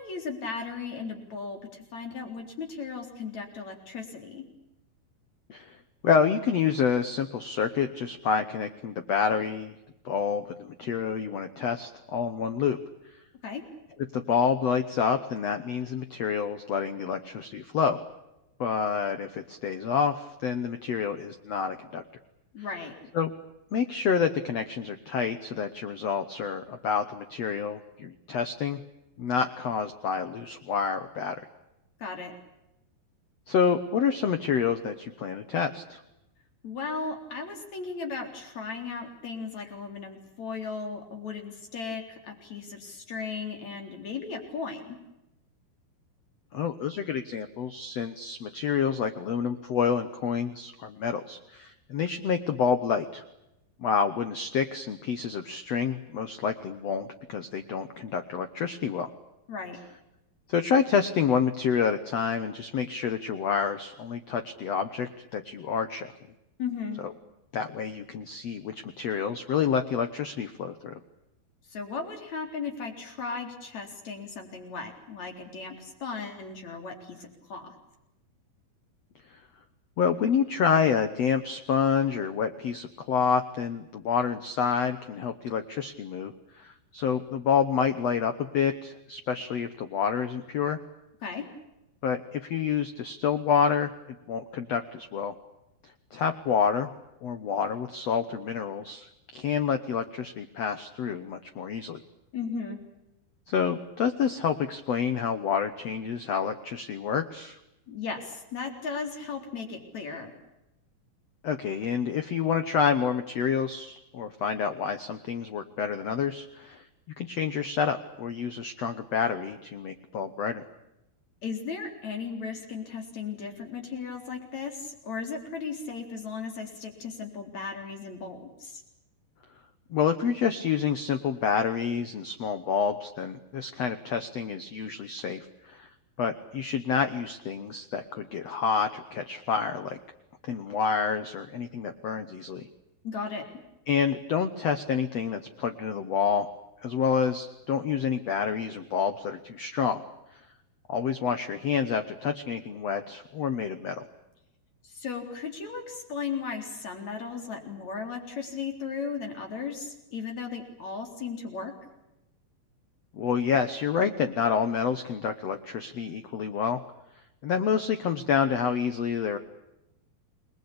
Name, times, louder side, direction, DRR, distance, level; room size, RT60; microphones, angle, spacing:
voice 1, 0.0-4.4 13.4-13.6 22.5-22.9 32.0-32.3 36.6-45.0 59.5-59.8 66.6-67.0 71.7-77.7 91.2-91.4 102.3-102.8 107.9-110.3 121.4-128.8 143.0-143.5 154.9-161.7, left 5 dB, 45° left, 4 dB, 4.9 m, -36 dB
voice 2, 6.0-9.7 10.0-12.8 14.1-18.0 18.6-22.0 23.1-23.3 23.7-28.8 29.2-31.3 33.5-36.0 46.5-53.2 53.8-59.1 60.5-66.1 67.0-67.1 67.5-71.0 80.0-90.8 92.0-93.9 94.3-95.3 96.1-96.9 97.2-102.0 103.5-107.6 111.4-116.9 117.2-120.6 129.9-135.9 136.2-140.0 140.4-142.7 143.9-146.5 146.8-150.0 150.3-150.4 150.9-154.0 163.1-166.8 167.4-169.4, left 7 dB, 90° left, 10 dB, 1.4 m, -28 dB
28.0 x 21.0 x 8.6 m, 0.91 s
omnidirectional pair, 4.6 m